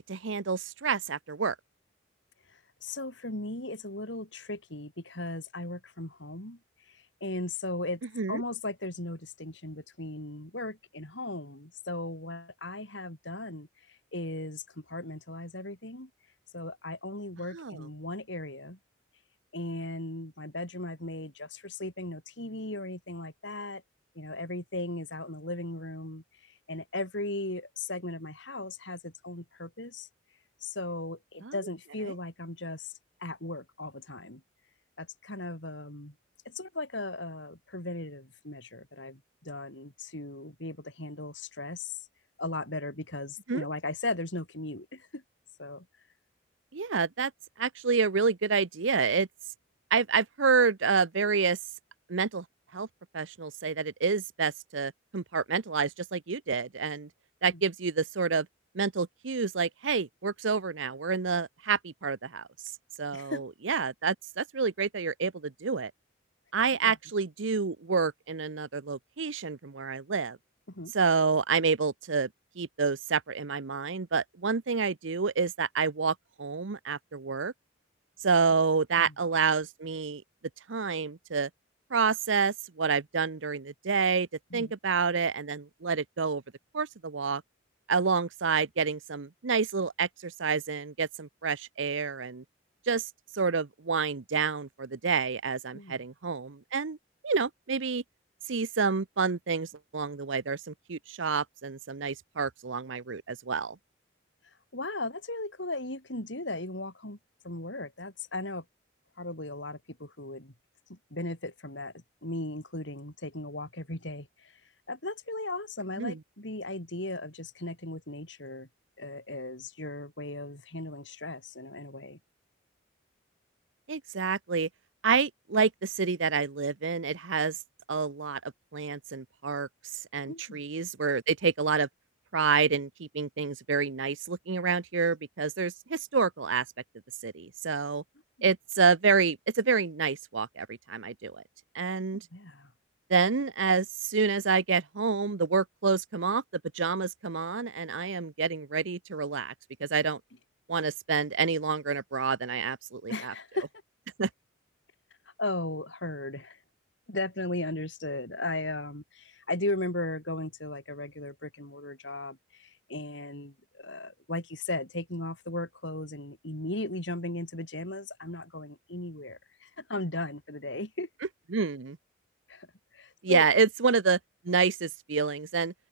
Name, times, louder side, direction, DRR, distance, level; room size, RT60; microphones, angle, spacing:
voice 1, 0.0-1.5 8.2-8.4 17.5-17.8 31.4-31.5 43.5-43.6 46.7-47.3 47.6-49.3 49.9-51.6 52.1-52.4 52.7-52.9 53.1-57.1 57.4-58.5 58.7-62.5 63.0-65.9 66.5-70.4 70.9-72.3 72.6-77.5 78.2-80.2 80.7-81.5 81.9-84.3 84.5-86.4 86.7-87.4 87.9-92.4 92.9-97.0 97.2-98.0 98.5-103.8 116.0-116.2 123.9-124.7 125.0-127.5 127.9-131.9 132.3-136.7 137.2-138.0 138.4-141.4 141.7-142.3 143.1-146.4 146.7-149.5 149.8-150.2 150.7-153.3 154.2-154.3 171.5-172.0 173.2-174.2 174.4-175.7, right 5 dB, 80° right, 0.8 m, -28 dB
voice 2, 2.8-6.6 7.2-8.0 8.3-13.7 14.1-16.1 16.5-18.8 19.5-23.8 24.2-26.2 26.7-30.1 30.6-32.9 33.2-34.4 35.0-36.1 36.4-42.0 42.4-45.2 45.6-45.9 57.5-57.6 63.1-63.4 66.8-66.9 70.7-70.9 79.0-79.1 84.5-84.7 95.7-96.0 104.7-107.2 107.4-108.6 109.2-110.5 110.9-114.5 114.9-118.7 119.0-122.2 130.3-130.6 138.4-138.5 142.1-142.7 153.1-153.7 155.4-156.6 157.1-171.1 172.5-172.7 172.9-173.5, left 2 dB, 70° left, 6.1 m, -37 dB
open air
head